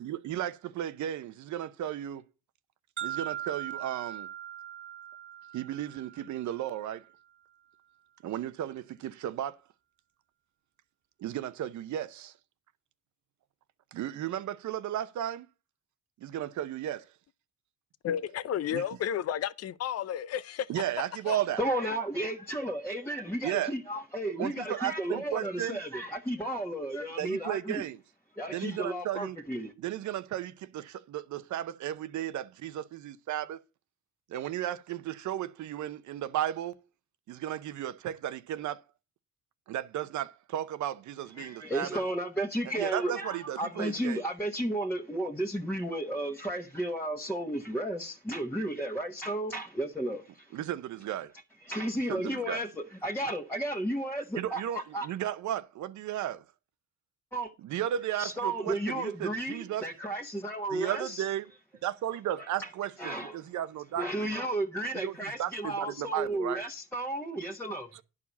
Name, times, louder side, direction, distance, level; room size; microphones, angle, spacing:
voice 1, 0.0-2.2 3.0-4.3 5.5-7.0 8.2-9.6 11.2-12.3 13.9-15.5 16.2-17.1 18.7-18.8 20.7-21.6 23.4-23.7 24.4-25.8 27.2-28.0 28.5-29.4 29.8-33.6 34.3-36.8 37.3-38.8 39.7-42.0 42.8-44.2 50.5-51.3 52.1-52.6 54.4-56.4 57.6-59.9 60.7-61.5 61.8-64.3 65.0-66.6 67.9-68.0, right 12 dB, 75° right, 0.8 m, -34 dB
sound 1, 3.0-6.9, right 10 dB, 40° right, 0.4 m, -40 dB
voice 2, 18.0-20.7 21.3-21.4, left 10 dB, 55° left, 0.6 m, -32 dB
voice 3, 21.3-27.8 28.4-29.7 41.4-50.5 51.6-55.1 57.3-57.5 58.1-61.3 62.6-62.7 63.0-63.4 64.0-67.9, right 1 dB, 10° left, 1.4 m, -33 dB
11.0 x 4.9 x 7.1 m
cardioid pair, 90°, 30 cm